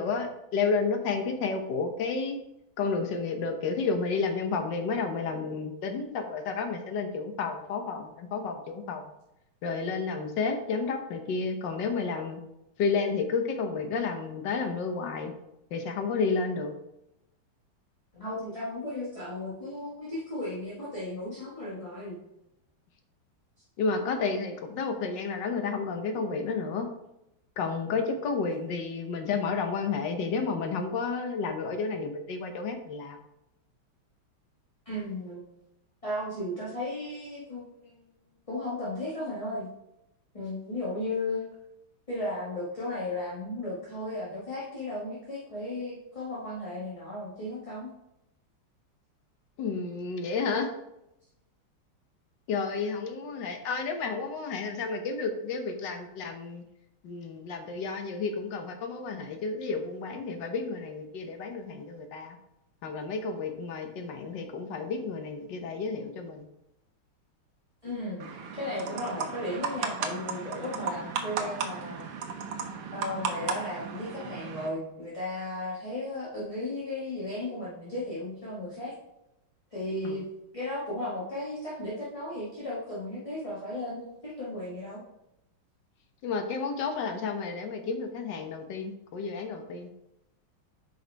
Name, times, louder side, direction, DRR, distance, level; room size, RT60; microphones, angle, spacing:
voice 1, 0.0-2.4 2.8-9.0 9.6-12.4 12.8-15.3 15.7-16.7 23.8-26.9 27.6-33.2 49.6-50.7 52.5-56.6 57.0-62.4 62.8-66.5 80.0-80.2 86.2-89.9, left 4 dB, 60° left, 5 dB, 1.5 m, -31 dB
voice 2, 18.1-22.2 34.9-35.4 36.0-37.7 38.5-39.7 40.3-41.5 42.1-47.9 67.8-72.1 72.9-78.9 79.7-80.3 80.5-85.0, left 1 dB, 15° left, -7 dB, 1.6 m, -35 dB
sound 1, 68.2-74.7, right 5 dB, 90° right, 1.8 m, -35 dB
9.1 x 5.5 x 3.4 m, 0.86 s
omnidirectional pair, 2.3 m